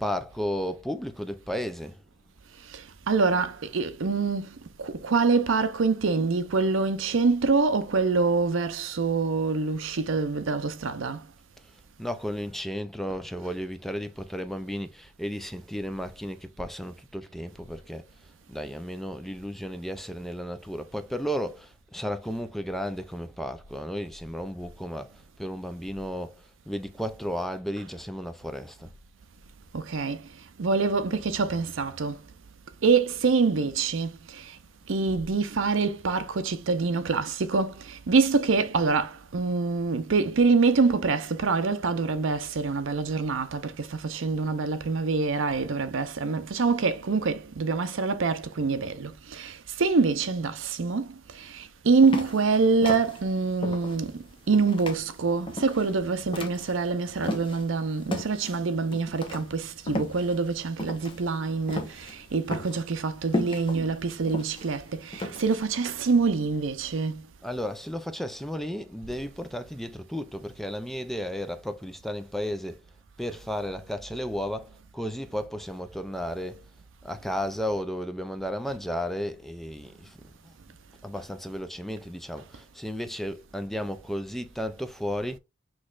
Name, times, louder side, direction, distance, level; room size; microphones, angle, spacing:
voice 1, 0.0-2.0 12.0-18.1 18.5-28.9 67.4-72.8 73.2-76.6 77.0-80.2 80.4-80.5 81.0-85.4, equal, ahead, 0.4 m, -33 dB
voice 2, 2.7-11.2 29.7-30.3 30.6-32.2 32.8-34.6 34.9-67.3, right 4 dB, 75° right, 0.6 m, -25 dB
sound 1, 52.0-57.7 58.1-65.8, left 1 dB, 25° left, 0.9 m, -35 dB
6.1 x 3.1 x 2.4 m
head